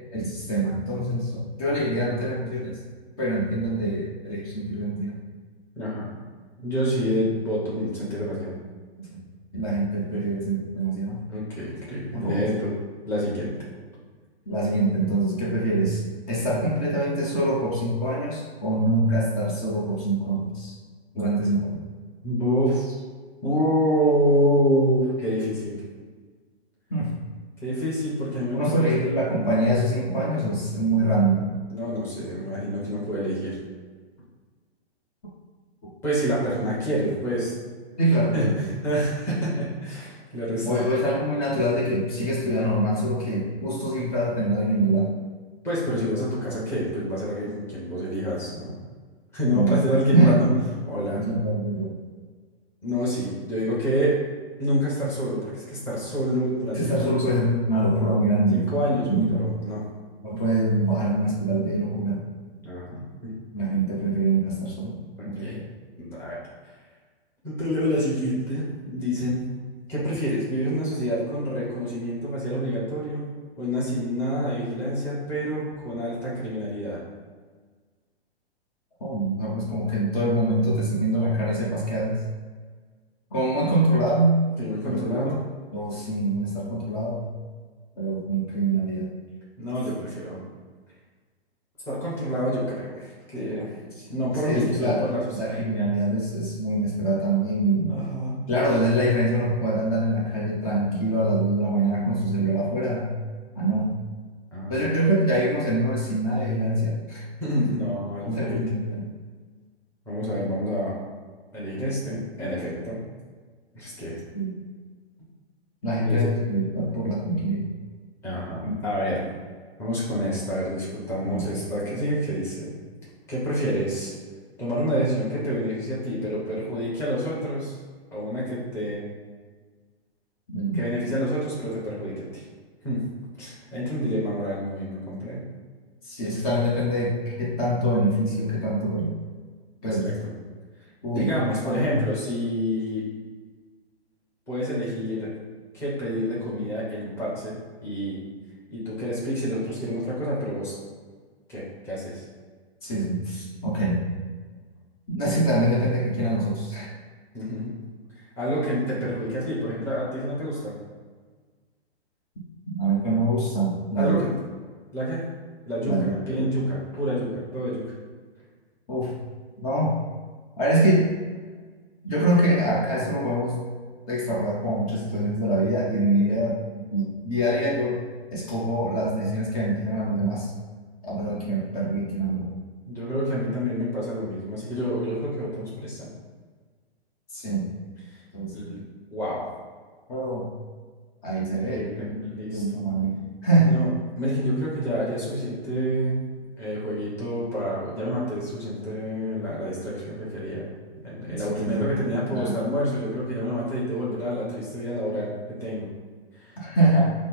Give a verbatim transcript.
el sistema. Entonces, yo elegiría tener opciones, pero entiendan de elegir simplemente no. Ajá. Yo sí voto el Santiago Nacional. La gente prefiere ese demasiado. Ok, increíble. Esto, la siguiente. La siguiente, entonces, ¿qué prefieres? ¿Estar completamente solo por cinco años o nunca estar solo por cinco años? Durante cinco años. Uf. Uh, qué difícil. Hmm. Qué difícil porque a mí me ¿No gusta elegir la compañía de esos cinco años o es muy random? No, no sé, me imagino que no puede elegir. Pues si la persona quiere, pues. Sí, claro. Puede ser algo muy natural de que sigues tu vida normal, solo que justo siempre vas a tener a alguien igual. Pues, pero si vas a tu casa, ¿qué? Pues va a ser alguien con quien vos elijas, ¿no? No va a ser alguien random. Hola. No, sí, yo digo que nunca estar solo, porque es que estar solo durante estar solo puede ser malo, pero muy grande. Cinco años, muy raro, no. No puedes bajar una espiral de locura. La gente prefiere nunca estar solo. Ok, a ver. No te leo la siguiente. Dice, ¿qué prefieres? ¿Vivir en una sociedad con reconocimiento facial obligatorio o una sin nada de vigilancia, pero con alta criminalidad? Oh, no, pues como que en todo el momento te estés viendo la cara y sepas qué haces. Como muy controlado. Que muy controlado. O sin estar controlado, pero con criminalidad. No, yo prefiero estar controlado, yo creo. Que no por sí, claro, por la sociedad. La criminalidad es, es muy inesperada también. Uh-huh. Claro, es la diferencia de poder andar en la calle tranquilo a las dos de la mañana con su celular afuera. Ah, no. Uh-huh. Pero yo creo que ya vimos en uno sin nada de vigilancia. No, no sé. Vamos a ver, vamos a elegir este. En efecto. Es que. La gente por la tranquilidad. Ajá. A ver, vamos con esta, a ver, disfrutamos esta. ¿Qué sigue? ¿Qué dice? ¿Qué prefieres? ¿Tomar una decisión que te beneficie a ti pero perjudique a los otros? ¿O una que te que beneficie a los otros pero te perjudique a ti? Hay un dilema moral muy, muy complejo. Sí, eso también depende de qué tanto beneficio, qué tanto perfecto. Uh, Digamos, por ejemplo, si puedes elegir qué pedir de comida en parce y, y tú quieres pizza y los otros quieren otra cosa, pero vos, ¿qué? ¿Qué haces? Sí, ok. Así también depende de qué quieran los otros. Uh-huh. Algo que te perjudique a ti, por ejemplo, ¿a ti no te gusta? A mí que no me gusta. La ¿Algo yuca. Que, ¿La qué? La yuca, piden yuca, pura yuca, todo de yuca. Uf, no. A ver, es que yo creo que acá esto lo podemos extrapolar como muchas situaciones de la vida y en mi vida diaria yo escojo las decisiones que benefician a los demás, a pesar de que me perjudiquen a mí. Yo creo que a mí también me pasa lo mismo, así que yo, yo creo que vamos por esta. Sí. Entonces, wow. Oh. Ahí se ve. Listo. No, Melkin, yo creo que ya, ya es suficiente eh, jueguito para. Ya me maté suficiente la, la distracción que quería. El, el sí, aburrimiento que tenía por los almuerzos, yo creo que ya me maté y te volverá a la triste vida laboral que tengo.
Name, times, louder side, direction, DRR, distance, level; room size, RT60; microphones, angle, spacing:
voice 1, 0.1-2.8 3.2-5.2 9.0-9.2 9.5-11.2 12.1-12.5 14.5-16.0 16.3-20.8 21.1-21.8 26.9-27.1 28.5-31.5 35.8-35.9 38.0-38.7 40.6-45.1 49.5-49.8 50.1-50.5 51.1-51.9 56.7-58.7 59.1-59.6 60.2-62.2 63.5-65.5 79.0-82.2 83.3-84.4 84.8-85.4 85.7-87.3 88.0-89.1 94.1-94.2 94.5-95.0 95.3-97.9 98.5-103.1 103.5-103.9 104.7-107.3 107.5-107.7 108.2-109.0 114.3-114.5 115.8-117.7 121.2-121.5 130.5-130.8 136.0-139.2 139.8-140.1 141.0-141.3 141.6-142.0 152.8-154.1 155.1-156.9 162.7-164.2 165.9-166.1 168.9-169.1 169.6-170.0 170.6-171.2 172.0-173.6 174.1-178.0 178.3-180.5 181.0-182.6 187.3-187.7 188.3-188.8 190.1-190.5 191.2-193.8 201.3-202.0 202.3-202.5 206.6-207.1, right 1 dB, 35° left, -4 dB, 0.8 m, -24 dB
voice 2, 5.8-6.1 6.6-8.5 10.1-10.3 11.3-12.7 13.1-13.6 22.2-22.9 23.4-25.8 27.6-28.9 31.7-33.6 36.0-37.5 38.3-40.8 45.6-48.8 49.3-50.5 50.8-51.2 52.8-54.2 54.6-57.2 58.5-59.8 62.6-63.3 65.4-65.6 66.0-66.4 67.4-69.4 69.9-77.0 84.6-85.3 89.6-90.4 91.9-93.7 94.1-95.2 97.9-98.4 104.5-104.8 107.4-108.6 110.1-110.9 111.5-113.0 113.7-114.2 115.9-116.3 118.2-119.2 119.8-122.7 123.3-124.1 124.6-127.7 128.1-129.0 130.7-132.4 132.8-133.0 133.4-135.4 139.9-140.3 141.1-143.0 144.5-145.3 145.7-148.2 148.7-150.7 151.5-152.2 157.3-157.7 158.2-160.7 164.0-164.3 164.9-165.3 165.7-167.9 176.3-176.4 182.9-186.1 188.1-188.2 188.5-188.8 189.1-189.4 191.6-192.6 193.7-193.9 194.2-196.2 196.6-200.7 201.0-205.3 205.6-205.9 206.4-206.5, equal, 10° left, -7 dB, 0.8 m, -27 dB
5.5 x 2.0 x 3.4 m, 1.5 s
figure-of-eight pair, 115°, 32 cm